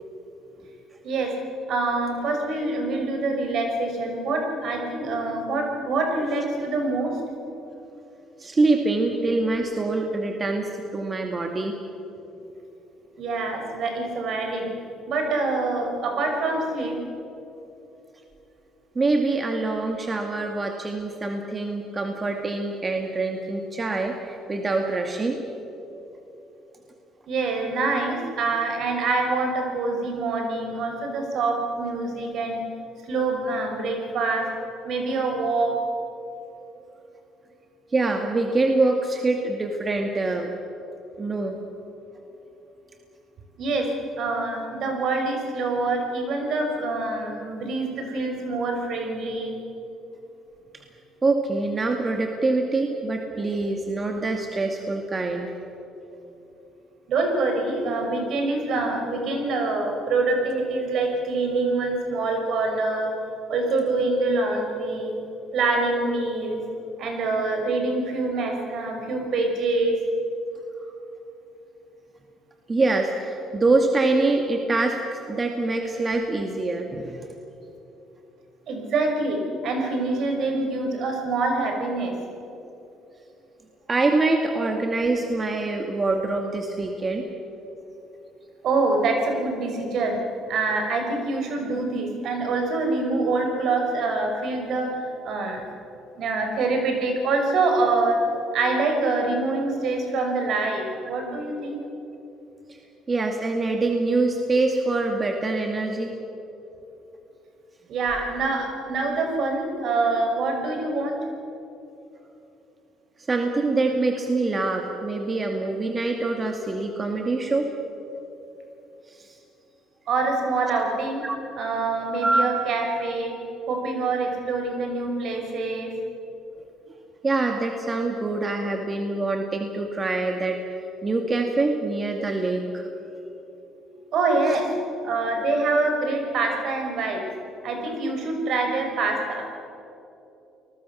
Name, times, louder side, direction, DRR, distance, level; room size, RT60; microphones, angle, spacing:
voice 1, 1.7-7.2 13.2-14.7 15.1-16.9 27.3-32.6 33.0-34.5 34.8-35.7 43.6-43.9 44.2-49.6 57.1-63.1 63.5-65.1 65.5-66.6 67.0-70.0 78.7-82.1 88.6-90.2 90.5-94.9 95.2-95.6 96.2-98.2 98.5-101.8 107.9-111.2 120.1-121.2 121.5-123.3 123.7-125.9 134.1-134.6 135.0-137.2 137.6-139.5, right 3 dB, 65° right, 3 dB, 5.8 m, -25 dB
voice 2, 8.4-11.8 19.0-25.4 37.9-40.5 41.2-41.6 50.7-50.8 51.2-55.5 72.7-77.2 83.9-87.3 103.1-106.1 113.2-117.7 119.1-119.4 121.2-121.4 122.2-122.6 127.2-130.6 131.0-132.9, right 3 dB, 30° right, 3 dB, 2.3 m, -25 dB
29.5 x 20.5 x 7.2 m, 3.0 s
cardioid pair, 95°, 0 cm